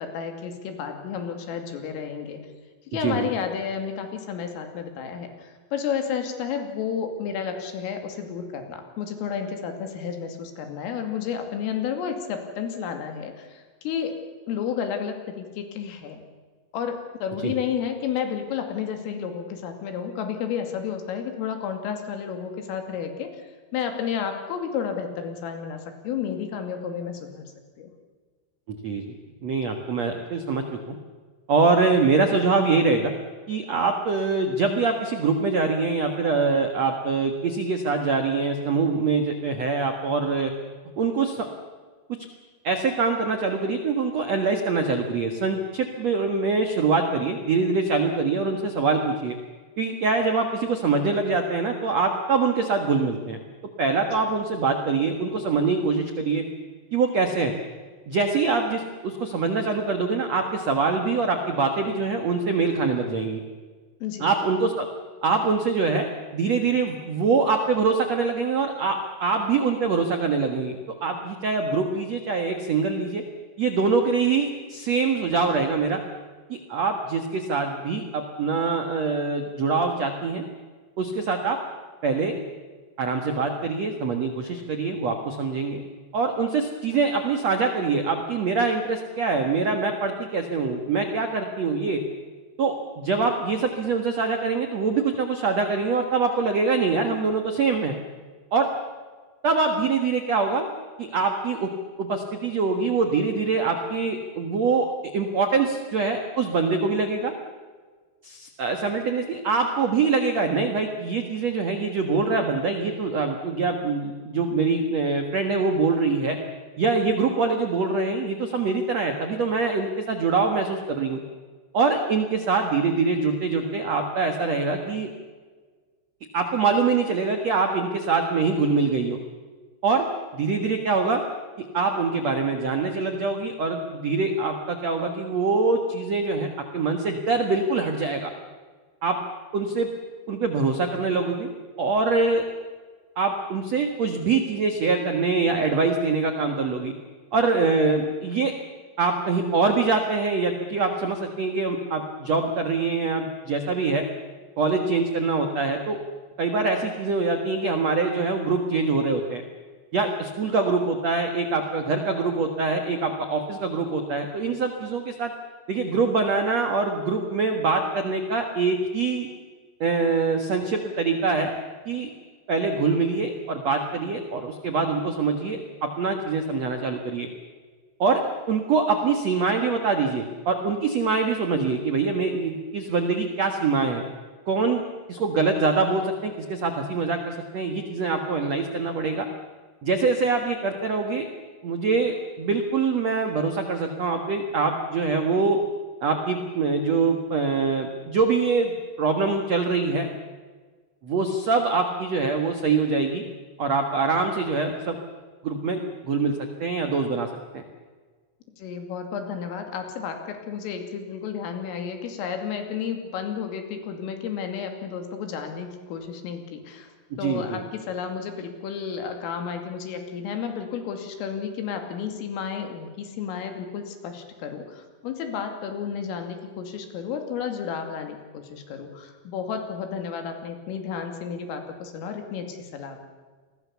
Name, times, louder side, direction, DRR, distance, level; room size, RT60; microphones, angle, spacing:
voice 1, 0.0-2.4 2.9-14.1 14.5-16.2 16.7-23.3 23.7-27.5 27.8-27.9 64.0-64.3 208.6-216.9 217.2-233.0, left 7 dB, 75° left, 5 dB, 5.0 m, -31 dB
voice 2, 28.8-30.9 31.5-33.1 33.5-40.5 41.0-41.5 42.6-49.3 49.8-53.4 53.8-56.4 56.9-57.5 58.1-63.4 64.2-64.9 65.2-66.1 66.3-73.2 73.6-76.0 76.5-80.4 81.0-81.6 82.0-82.4 83.0-85.8 86.1-92.0 92.6-98.0 98.5-98.7 99.4-100.6 101.0-101.7 102.0-107.3 108.2-116.4 116.8-121.2 121.7-125.1 126.3-129.2 129.8-130.1 130.3-131.2 131.7-138.3 139.0-139.2 139.5-139.9 140.3-141.5 141.8-142.4 143.2-146.9 147.3-148.5 149.0-154.0 154.6-156.0 156.4-159.4 159.9-165.3 165.7-169.3 169.8-171.5 171.8-172.1 172.5-177.3 178.0-178.2 178.5-184.0 184.5-184.8 185.1-189.3 189.8-191.3 191.6-195.6 196.0-200.1 201.0-203.2 203.6-205.0 205.4-207.3 207.5-207.6 217.1-217.6, right 4 dB, 80° right, 5 dB, 1.5 m, -24 dB
28.5 x 21.5 x 7.1 m, 1.5 s
omnidirectional pair, 5.9 m